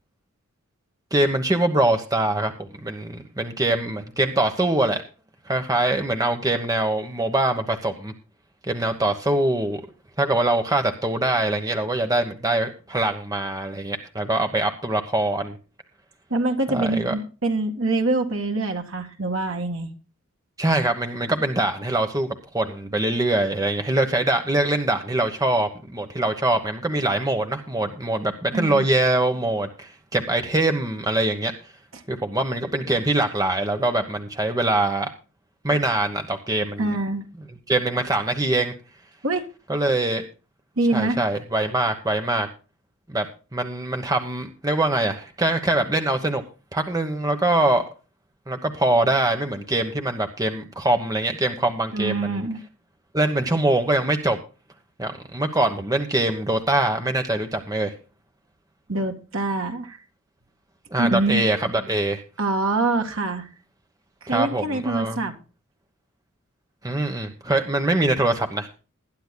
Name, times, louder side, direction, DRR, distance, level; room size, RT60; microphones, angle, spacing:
voice 1, 1.1-5.0 5.5-8.1 8.7-9.8 10.2-15.6 16.7-17.1 20.6-31.5 32.1-35.1 35.6-37.0 37.7-38.7 39.7-40.2 40.9-42.5 43.1-43.3 43.5-46.4 46.7-47.8 48.5-52.5 53.1-54.4 55.0-57.9 60.9-62.2 64.3-65.2 66.8-68.7, right 2 dB, 15° right, 6 dB, 1.0 m, -23 dB
voice 2, 16.3-19.9 28.5-28.9 31.9-32.0 36.8-37.3 39.2-39.5 40.8-41.2 51.9-52.6 58.9-60.0 61.0-61.4 62.4-63.5 64.2-65.3, right 2 dB, 65° right, 4 dB, 2.1 m, -24 dB
20.5 x 11.0 x 2.2 m, 0.34 s
head